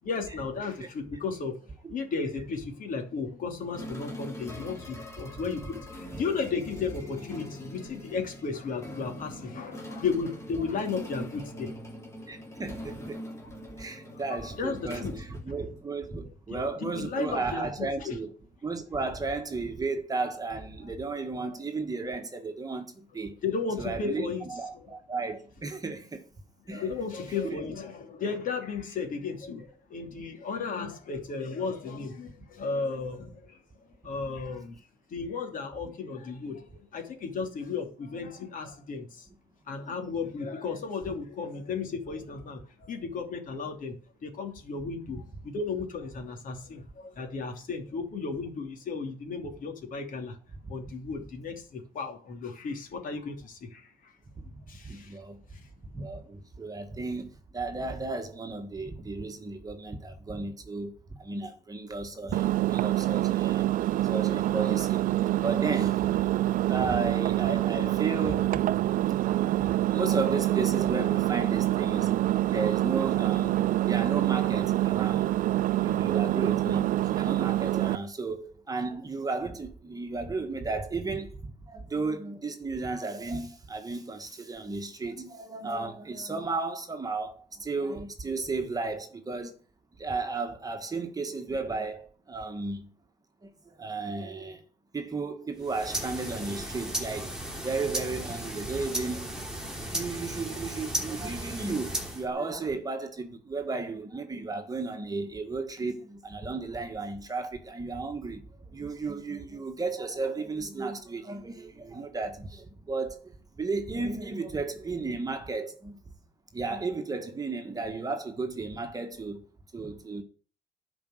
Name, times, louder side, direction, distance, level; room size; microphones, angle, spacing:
voice 1, 0.0-1.6 1.9-11.7 14.1-15.1 16.5-17.6 18.0-18.2 21.4-21.5 23.4-24.4 24.8-24.9 26.7-33.6 34.0-34.8 35.1-39.3 39.7-43.9 44.2-50.4 50.7-54.1 54.7-55.1, left 5 dB, 55° left, 2.9 m, -34 dB
voice 2, 0.8-1.2 1.8-1.9 10.7-10.8 11.2-11.3 12.3-13.2 13.8-18.3 18.6-23.3 23.8-26.2 26.7-26.8 27.4-27.6 50.7-50.8 54.5-55.4 55.9-60.9 61.2-65.0 65.4-66.0 66.7-68.8 69.6-72.1 72.5-75.3 75.8-81.4 81.7-89.5 90.0-92.9 93.4-93.5 93.8-94.6 94.9-97.3 97.6-99.5 99.9-113.3 113.6-116.0 116.5-119.4 119.7-120.2, right 3 dB, 20° right, 1.6 m, -34 dB
sound 1, 3.7-16.0, left 1 dB, 15° left, 2.9 m, -43 dB
Engine, 62.3-78.0, right 15 dB, 55° right, 0.5 m, -26 dB
sound 2, 95.6-102.3, right 1 dB, 5° right, 3.0 m, -35 dB
10.5 x 5.3 x 7.9 m
cardioid pair, 110°, 17 cm